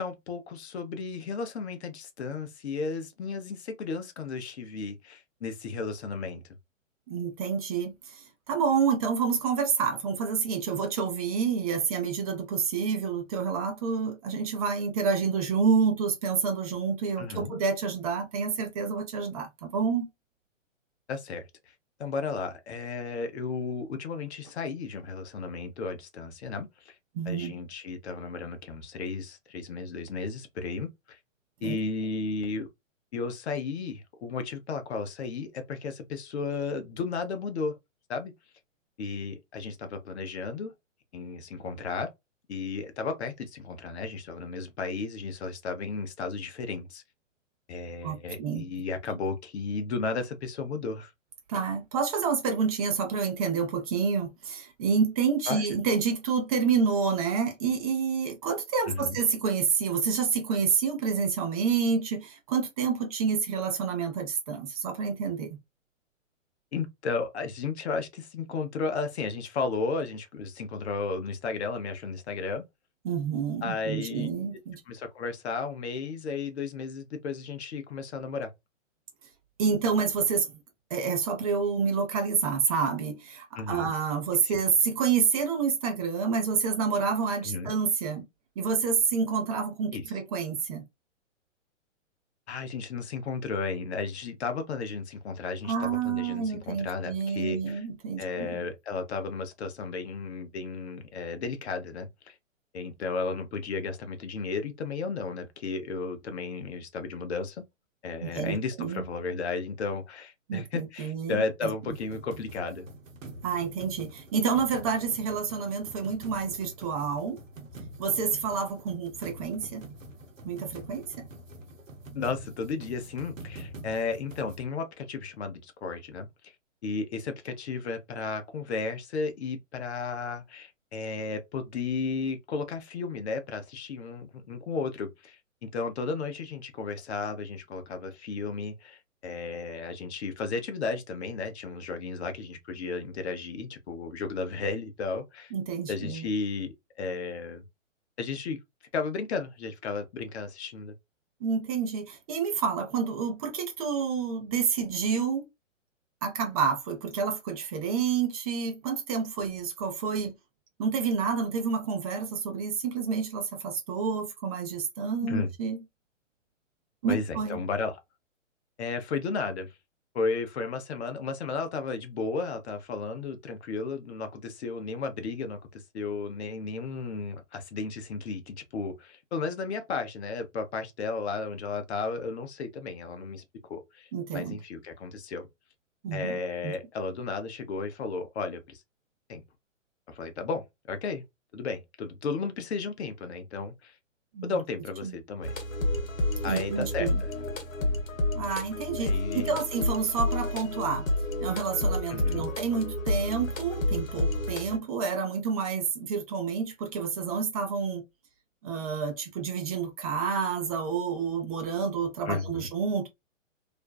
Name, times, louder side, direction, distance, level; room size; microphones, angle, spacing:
voice 1, 0.0-6.4 17.2-17.6 21.1-21.4 22.0-26.9 27.3-31.2 31.6-32.7 33.1-37.8 38.1-38.3 39.0-40.7 41.1-42.1 42.5-47.0 47.7-51.1 55.5-55.7 58.9-59.2 66.7-72.6 73.6-74.3 74.9-78.5 83.5-83.9 84.4-84.6 87.4-87.7 89.9-90.0 92.5-97.9 98.2-102.4 102.7-107.6 108.0-112.9 122.1-126.5 126.8-145.5 145.9-147.6 148.2-148.6 148.9-150.9 165.2-165.5 167.1-168.0 168.8-169.7 170.1-185.5 186.1-188.8 189.3-189.4 190.1-191.2 191.5-194.0 194.4-195.5 196.4-197.3 199.0-199.6 202.1-202.5 212.3-212.7, left 4 dB, 60° left, 0.7 m, -34 dB
voice 2, 7.1-20.1 27.1-27.6 31.6-31.8 48.0-48.7 51.5-65.6 73.0-74.8 79.6-80.5 80.9-88.2 88.6-90.8 95.6-98.7 108.2-109.0 110.5-111.7 113.4-117.4 118.0-119.8 120.4-121.3 145.5-146.3 151.4-155.5 156.2-160.3 160.8-165.8 167.0-167.6 184.1-184.6 186.0-186.7 194.3-194.6 195.0-195.2 196.4-197.2 198.3-201.1 201.4-208.0 208.6-213.1, right 6 dB, 30° right, 0.6 m, -28 dB
sound 1, 111.9-124.6, right 1 dB, 80° right, 0.8 m, -46 dB
sound 2, 195.4-204.8, left 1 dB, 85° left, 0.9 m, -30 dB
2.5 x 2.2 x 2.2 m
hypercardioid pair, 130°, 39 cm